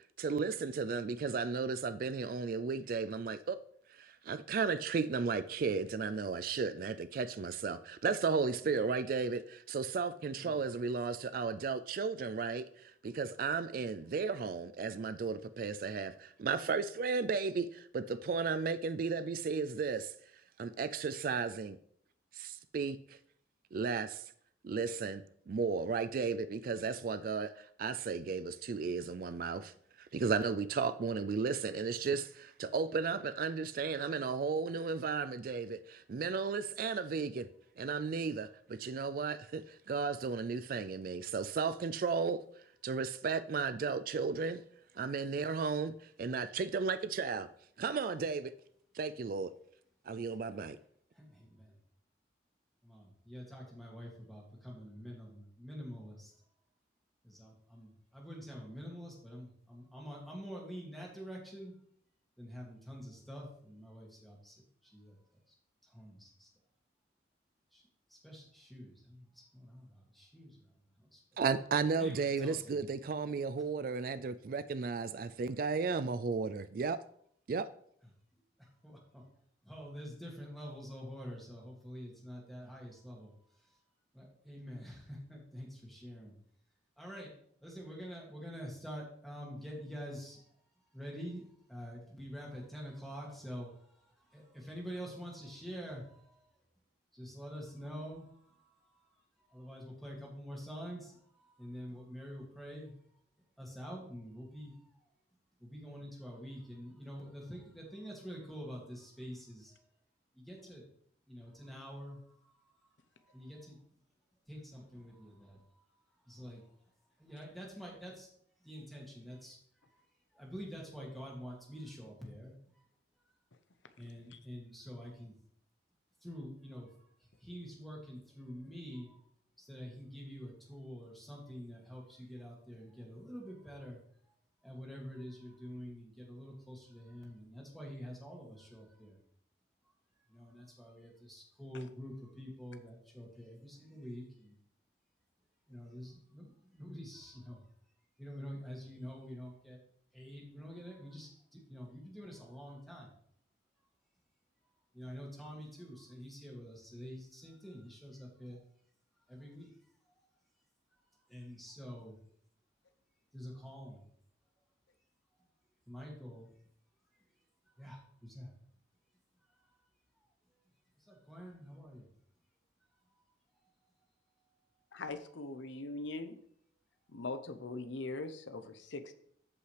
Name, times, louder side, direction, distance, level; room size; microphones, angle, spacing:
voice 1, 0.2-3.6 3.9-20.1 20.6-21.8 22.3-23.2 23.7-24.2 24.6-37.5 37.8-42.4 42.8-44.6 45.0-47.5 47.8-48.5 48.9-49.5 50.1-50.8 71.4-77.0 77.5-77.7, right 5 dB, 50° right, 0.3 m, -34 dB
voice 2, 53.3-55.3 55.6-56.1 57.8-57.9 58.1-59.4 59.7-61.7 62.4-63.4 63.8-64.3 66.0-66.1 68.2-68.4 68.7-68.8 70.3-70.5 72.0-72.8 79.7-83.2 84.2-84.9 85.3-85.7 86.0-86.3 87.0-87.3 87.6-90.3 90.9-91.4 91.7-93.7 94.7-96.0 97.2-98.2 99.5-101.0 101.6-102.9 103.6-104.7 105.7-109.6 110.5-110.8 111.3-112.1 113.3-113.6 114.5-115.1 116.4-116.6 117.2-118.1 118.7-119.5 120.4-122.5 124.0-125.3 126.2-126.8 127.5-129.1 129.7-132.0 132.3-134.0 134.6-138.4 138.7-138.8 140.5-143.5 143.9-144.2 145.7-146.0 146.3-146.4 146.8-147.6 148.2-149.8 150.2-151.3 151.7-153.0 155.0-158.6 159.4-159.7 161.3-162.1 163.3-163.9 165.9-166.4 167.8-168.0 168.4-168.5 171.3-172.0, equal, ahead, 2.3 m, -46 dB
voice 3, 174.9-176.4 177.1-179.1, left 3 dB, 85° left, 0.8 m, -41 dB
13.5 x 5.5 x 3.3 m
head